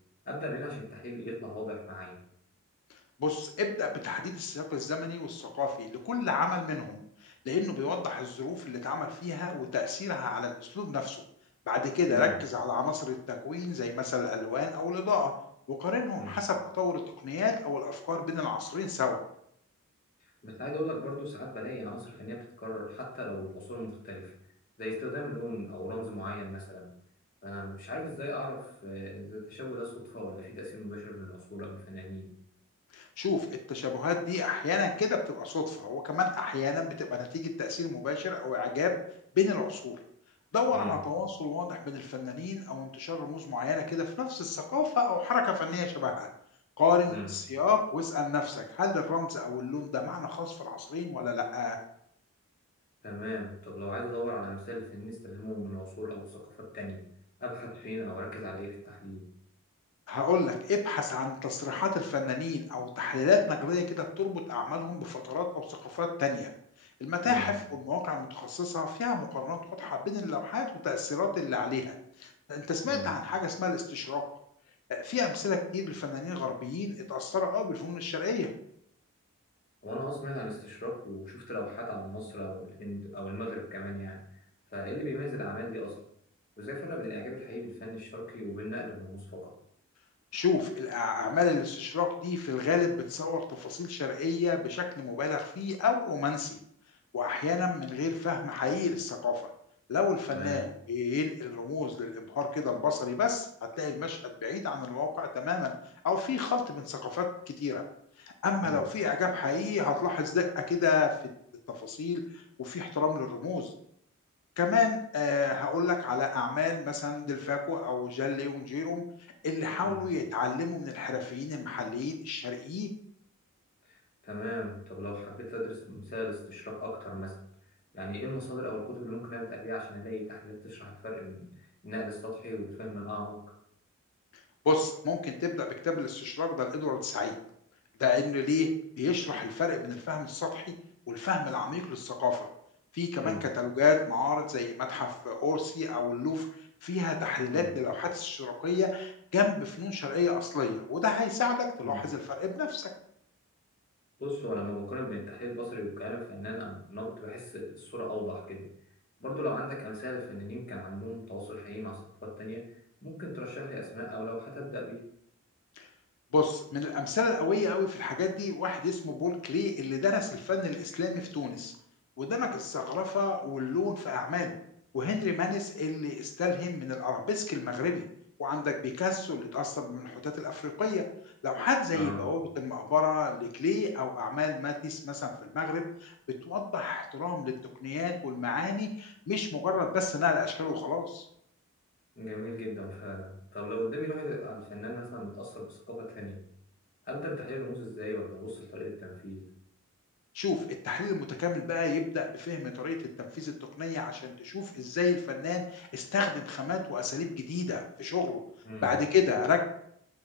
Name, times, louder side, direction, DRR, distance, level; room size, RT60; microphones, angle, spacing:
voice 1, 0.3-2.2 12.1-12.3 16.2-16.3 20.4-24.3 24.8-26.9 27.4-32.3 40.7-40.9 47.1-47.3 53.0-57.0 57.4-59.3 67.2-67.5 72.9-73.1 79.8-84.2 84.7-86.0 86.6-89.5 100.3-100.6 108.6-108.8 119.8-120.0 123.9-124.0 124.2-127.4 127.9-133.4 143.2-143.4 147.5-147.7 151.8-152.0 154.2-158.7 159.2-162.6 163.0-165.0 181.9-182.2 192.2-196.4 197.1-199.5 208.6-208.9, left 1 dB, 40° left, -2 dB, 0.7 m, -38 dB
voice 2, 3.2-11.2 11.7-15.3 15.7-19.2 32.9-39.0 39.4-40.0 40.5-46.3 46.8-51.8 60.1-66.5 66.8-74.2 74.9-78.5 90.3-96.6 97.1-99.5 99.9-103.5 103.8-105.7 106.0-107.8 108.2-111.2 111.7-113.7 114.6-119.0 119.4-122.9 134.7-137.3 138.0-138.7 139.0-140.7 141.1-142.5 142.9-146.5 146.8-152.9 165.8-165.9 166.3-171.7 172.2-174.6 174.9-178.0 178.4-181.0 181.4-186.1 186.5-187.5 187.8-191.2 200.3-208.4 208.8-209.6, left 5 dB, 85° left, 5 dB, 0.4 m, -30 dB
3.4 x 2.1 x 3.5 m, 0.69 s
head